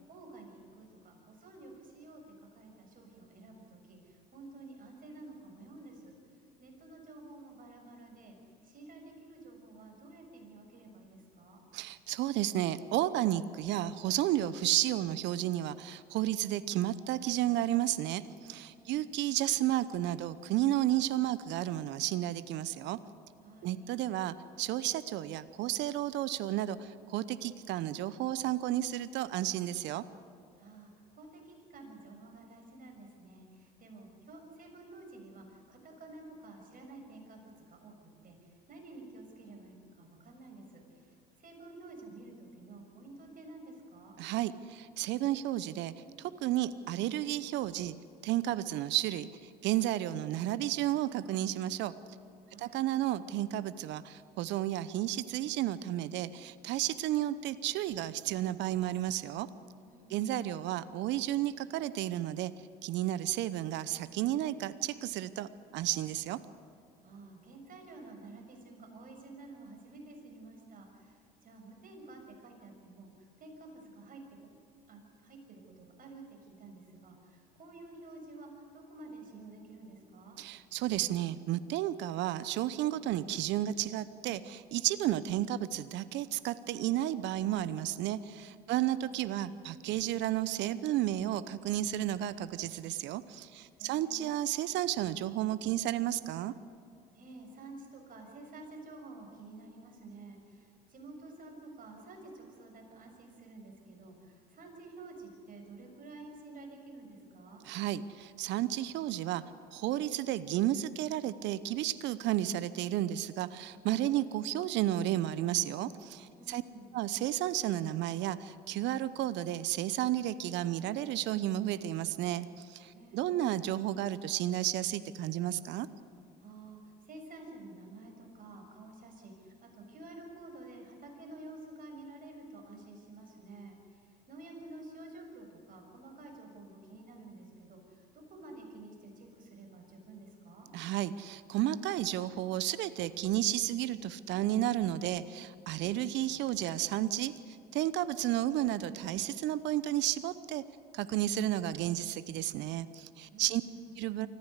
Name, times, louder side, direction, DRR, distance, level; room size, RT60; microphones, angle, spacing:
voice 1, 0.1-2.2 2.5-6.1 6.6-8.4 8.6-11.6 18.7-19.1 23.4-23.9 30.6-41.1 41.4-44.2 52.5-52.8 59.9-60.3 67.0-74.2 74.9-80.4 88.7-89.1 93.8-94.3 97.1-107.6 116.4-116.9 122.9-123.4 126.4-134.0 134.3-140.7 153.3-153.9, right 2 dB, 45° right, 2 dB, 6.3 m, -51 dB
voice 2, 11.7-23.0 23.6-30.0 44.2-48.0 48.2-49.3 49.6-51.9 52.6-59.5 60.1-62.5 62.8-66.4 80.4-96.5 107.6-109.4 109.7-116.6 116.9-125.9 140.7-150.6 150.9-153.6 154.0-154.3, right 13 dB, 65° right, 16 dB, 0.8 m, -32 dB
24.5 x 15.0 x 8.2 m, 2.6 s
hypercardioid pair, 70°, 20 cm